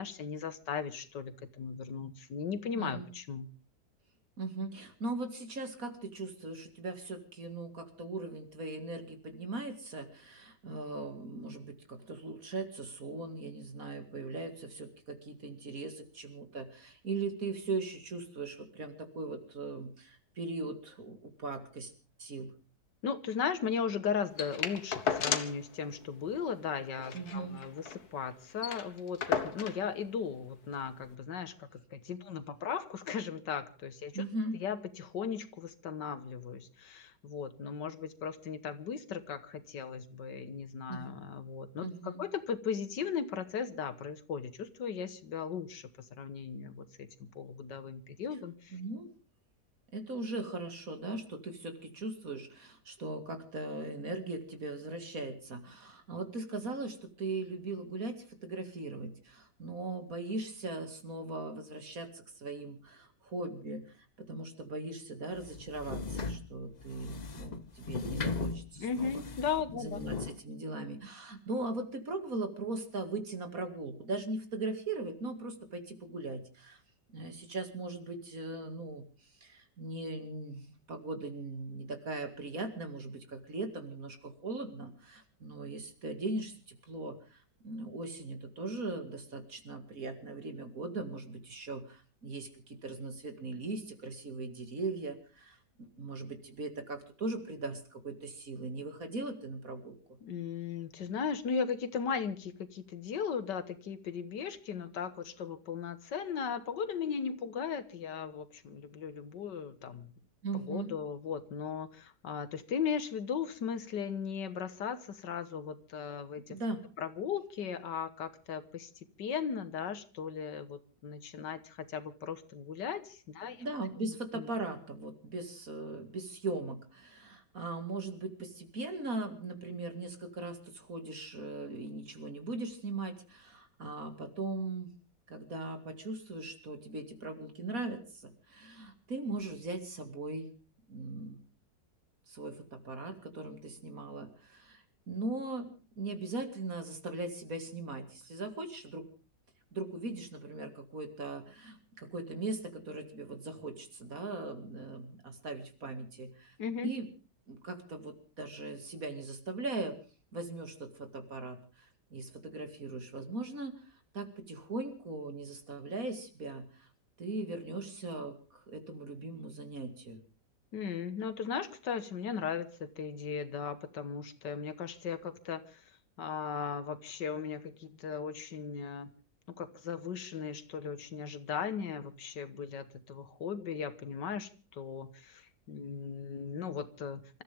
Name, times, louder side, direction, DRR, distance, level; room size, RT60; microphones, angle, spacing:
voice 1, 0.0-3.5 23.0-34.2 34.5-48.8 68.8-70.0 100.2-110.1 110.5-116.6 117.0-118.9 119.2-123.7 124.0-124.5 156.6-156.9 170.7-175.8 176.2-179.1 179.5-187.4, left 6 dB, 80° left, 12 dB, 1.9 m, -37 dB
voice 2, 2.7-3.1 4.4-21.9 22.2-22.5 27.1-27.6 34.1-34.5 40.9-41.0 41.8-42.2 48.7-49.1 49.9-63.9 64.2-69.2 69.7-76.8 77.1-79.1 79.4-100.2 110.4-110.9 116.5-116.8 123.6-134.9 135.3-140.5 140.9-141.4 142.3-145.7 146.0-149.1 149.7-156.6 156.8-157.1 157.5-160.0 160.3-163.8 164.1-166.9 167.2-170.2, right 2 dB, 50° right, 6 dB, 2.7 m, -39 dB
sound 1, 24.4-25.7 26.0-26.1 26.4-26.5 26.9-28.0 28.3-28.4 28.6-29.9 30.7-30.8, left 6 dB, 65° left, 1.8 m, -34 dB
sound 2, 65.4-70.4, left 4 dB, 35° left, 0.7 m, -38 dB
28.0 x 14.0 x 3.5 m, 0.35 s
omnidirectional pair, 1.8 m